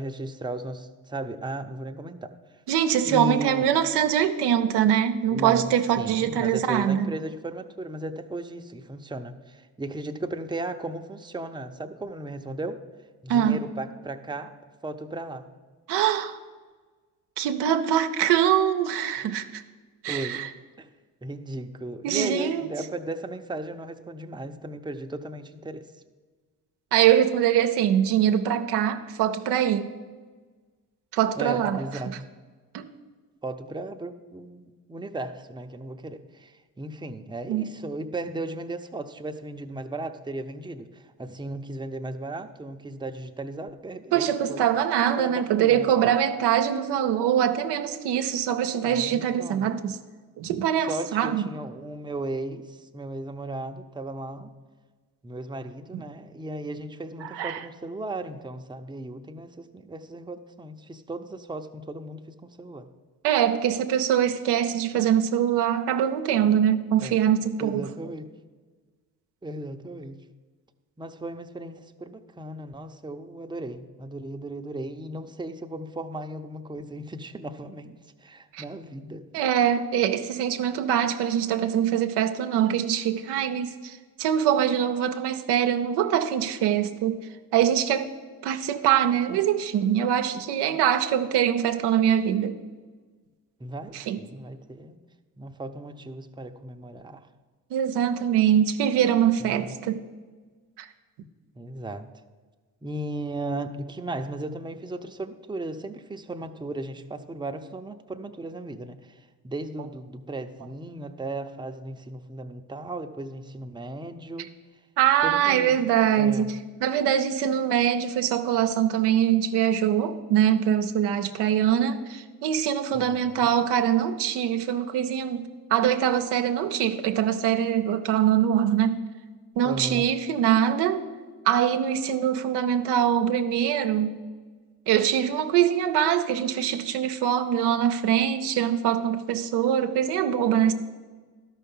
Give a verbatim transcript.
registrar os nossos, sabe? Ah, não vou nem comentar. Gente, esse homem tá em E mil novecentos e oitenta, né? Não pode ter foto sim, fazer tudo na digitalizada. empresa de formatura, mas é até hoje isso que funciona. E acredito que eu perguntei, ah, como funciona? Sabe como ele me respondeu? Dinheiro Ah. pa- pra cá, foto pra lá. Que babacão! Foi. Ridículo. E aí, Gente. depois dessa mensagem, eu não respondi mais, também perdi totalmente o interesse. Aí eu responderia assim: dinheiro pra cá, foto pra ir. Foto pra É, lá. exato. Foto para o universo, né? Que eu não vou querer. Enfim, é isso. E perdeu de vender as fotos. Se tivesse vendido mais barato, teria vendido. Assim, não quis vender mais barato, não quis dar digitalizada, perdeu. Poxa, Foi. custava nada, né? Fotografaria Poderia mesmo. cobrar metade do valor, ou até menos que isso, só para te dar as Olha só. digitalizadas. Que Sorte que eu palhaçada. tinha o meu ex, meu ex-namorado, que tava lá, meu ex-marido, né? E aí a gente fez muita foto com o celular, então, sabe? Aí eu tenho essas, essas recordações. Fiz todas as fotos com todo mundo, fiz com o celular. É, porque se a pessoa esquece de fazer no celular, acaba não tendo, né? É, Confiar nesse povo. exatamente. Exatamente. Mas foi uma experiência super bacana. Nossa, eu adorei. Adorei, adorei, adorei. E não sei se eu vou me formar em alguma coisa ainda de novamente na vida. É, é, esse sentimento bate quando a gente tá pensando em fazer festa ou não, que a gente fica, ai, mas se eu me formar de novo, eu vou estar mais velha, eu não vou estar afim de festa. Aí a gente quer participar, né? Mas enfim, eu acho que, ainda acho que eu teria um festão na minha vida. Vai Enfim, sim, vai ter. Não faltam motivos para comemorar. exatamente. Viver é uma É, festa. exato. E ah, o que mais? Mas eu também fiz outras formaturas. Eu sempre fiz formatura. A gente passa por várias forma- formaturas na vida, né? Desde o do, do prézinho até a fase do ensino fundamental, depois do ensino médio. Todas Ah, é as. verdade. É, Na verdade, ensino médio foi só colação também, a gente viajou, né, para a cidade praiana. Ensino uhum, fundamental, cara, não tive, foi uma coisinha. A da oitava série não tive. Oitava série, eu tô no nono ano, né? Não aham, tive nada. Aí no ensino fundamental primeiro, eu tive uma coisinha básica, a gente vestido de uniforme lá na frente, tirando foto com a professora, coisinha boba, né?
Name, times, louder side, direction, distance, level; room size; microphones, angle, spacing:
voice 1, 0.0-2.3 3.0-3.7 5.3-5.6 6.0-12.8 13.2-14.5 14.8-15.5 19.2-19.3 20.1-20.4 20.8-20.9 21.2-25.8 31.3-32.2 33.4-44.7 45.2-46.1 48.8-49.7 50.9-54.5 55.2-62.9 67.0-67.2 67.6-68.3 69.4-70.2 71.0-79.4 93.6-95.0 95.4-97.3 99.4-99.8 101.6-102.1 102.8-114.5 115.2-115.8 116.1-116.5 122.9-123.5 129.6-130.1, right 2 dB, 10° right, 0.7 m, -36 dB
voice 2, 2.7-7.1 13.3-13.6 15.9-16.4 17.4-19.6 20.0-20.5 22.0-22.7 26.9-29.9 31.1-32.2 32.7-32.9 37.5-37.7 44.1-50.0 50.4-51.4 55.9-56.0 57.2-57.6 63.2-67.8 78.5-78.6 79.3-87.3 87.5-88.1 88.4-92.6 93.9-94.2 97.7-100.0 100.8-100.9 115.0-129.0 129.6-131.1 131.5-134.1 134.9-140.7, right 10 dB, 85° right, 0.7 m, -23 dB
12.0 x 5.8 x 5.5 m
supercardioid pair, 60°, 39 cm